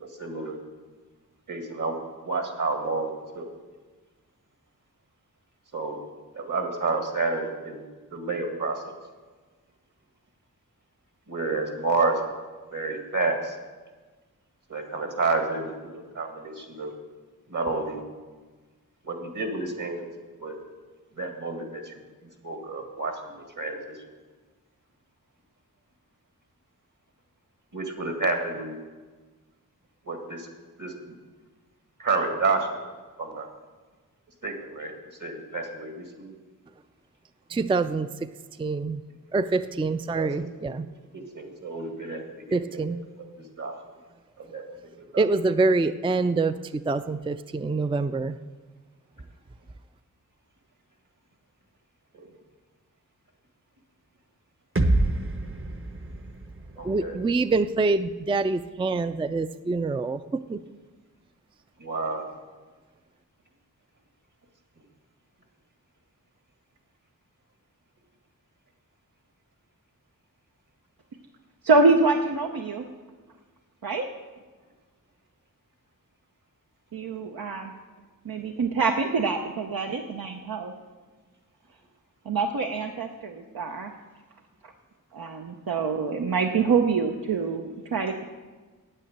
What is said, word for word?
a similar case, and I watched how long it took. So a lot of times Saturn can delay a process, whereas Mars is very fast. So that kind of ties in with the combination of not only what he did with his hands, but that moment that you, you spoke of, watching the transition, which would have happened in what this this current Dasha, if I'm not mistaken, right? You said he passed away recently? two thousand sixteen, or fifteen, sorry, yeah. fifteen, so it would have been at the fifteen. Of this Dasha, of that particular Dasha. It was the very end of two thousand fifteen, November. We, we even played Daddy's Hands at his funeral. Wow. So he's watching over you, right? You um, maybe can tap into that, because that is the ninth house. And that's where ancestors are. Um, so it might behoove you to try to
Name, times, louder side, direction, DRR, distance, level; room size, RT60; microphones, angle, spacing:
voice 1, 0.0-0.6 1.5-2.0 2.2-3.5 5.7-6.0 6.3-7.8 8.1-9.0 11.3-12.2 12.7-13.5 14.7-16.9 17.5-18.0 19.0-20.0 20.4-20.6 21.2-22.0 22.4-24.0 27.7-28.8 30.1-30.5 30.8-30.9 32.0-32.8 33.2-33.5 34.4-34.9 35.2-36.3 40.1-40.3 40.6-40.8 41.1-43.0 43.6-43.8 44.4-44.6 45.0-45.3 52.1-52.3 56.8-57.2 61.8-62.4, right 3 dB, 60° right, 4 dB, 2.1 m, -30 dB
voice 2, 37.5-38.3 38.6-39.0 39.3-40.9 42.5-43.0 45.2-48.4 55.2-55.3 56.8-60.2 60.5-60.6, right 3 dB, 15° right, 12 dB, 0.3 m, -25 dB
sound 1, 54.8-58.7, right 1 dB, 35° right, 0.9 m, -29 dB
voice 3, 71.6-72.9 73.8-74.1 76.9-77.7 78.2-80.7 82.3-83.9 85.1-88.2, right 4 dB, 80° right, 3 dB, 0.8 m, -25 dB
9.1 x 8.6 x 8.0 m, 1.4 s
wide cardioid pair, 60°, 35 cm